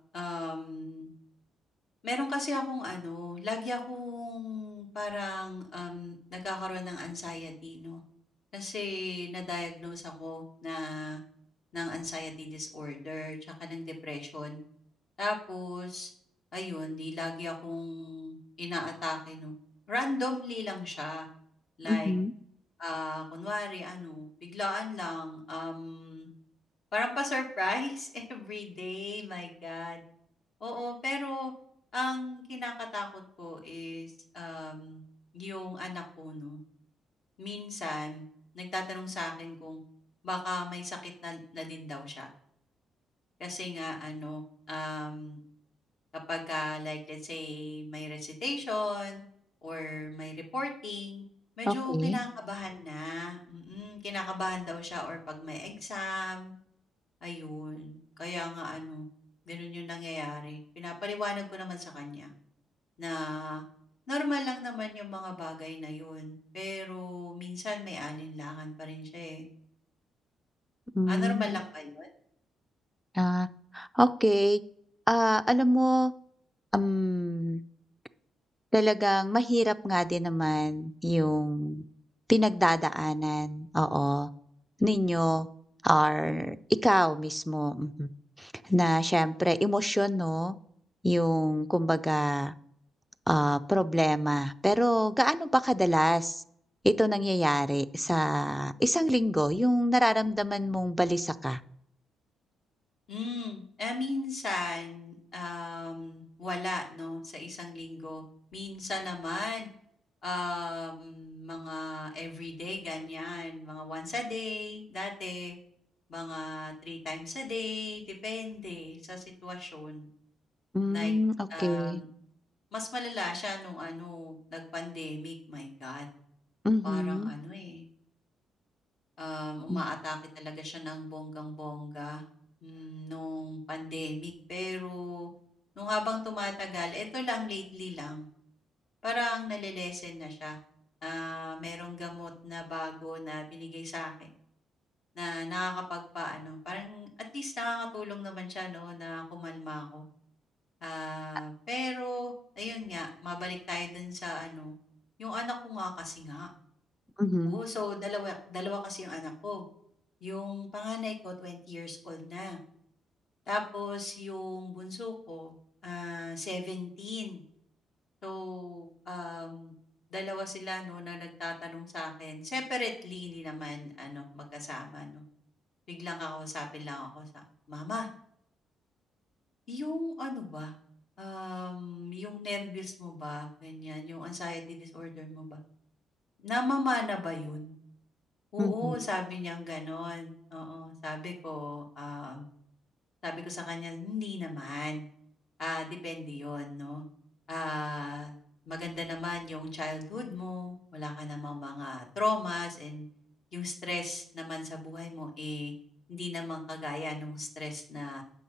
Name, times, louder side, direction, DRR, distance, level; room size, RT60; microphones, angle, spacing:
voice 1, 0.1-1.1 2.0-8.0 8.5-11.2 11.7-14.6 15.2-16.1 16.5-19.5 19.9-21.3 21.8-22.1 22.8-26.3 26.9-30.0 30.6-31.5 31.9-35.0 35.3-36.6 37.4-38.2 38.5-39.8 40.2-42.3 43.4-45.4 46.3-49.2 49.6-51.2 51.6-56.5 57.2-59.1 59.5-62.3 63.0-63.6 64.1-69.5 71.1-72.1 103.1-108.2 108.5-109.7 110.2-115.6 116.1-120.1 120.9-121.1 121.5-122.1 122.7-126.1 126.8-127.8 129.2-132.2 132.6-135.3 135.8-138.3 139.0-140.6 141.0-144.3 145.2-150.1 150.8-154.8 155.2-156.5 157.4-159.7 160.2-162.6 163.5-165.5 165.8-167.4 168.2-169.7 170.1-175.2 175.9-178.1 179.7-180.7 181.2-185.6 186.4-187.7 188.5-192.5 193.2-195.0 195.6-197.0 197.5-198.3 198.7-203.1 203.5-205.7 206.1-208.2, left 2 dB, 55° left, 1 dB, 2.2 m, -37 dB
voice 2, 21.9-22.3 51.7-52.2 70.9-71.6 73.1-73.5 73.7-74.6 75.1-76.1 76.7-77.6 78.7-81.8 82.3-84.3 84.8-85.5 85.8-86.6 86.8-88.1 88.4-90.6 91.0-92.5 93.3-96.4 96.8-101.6 120.7-122.0 126.6-127.3 129.7-129.8 157.2-157.6 188.6-189.0, equal, ahead, 13 dB, 0.5 m, -26 dB
7.8 x 6.3 x 5.5 m, 0.71 s
cardioid pair, 90°, 0 cm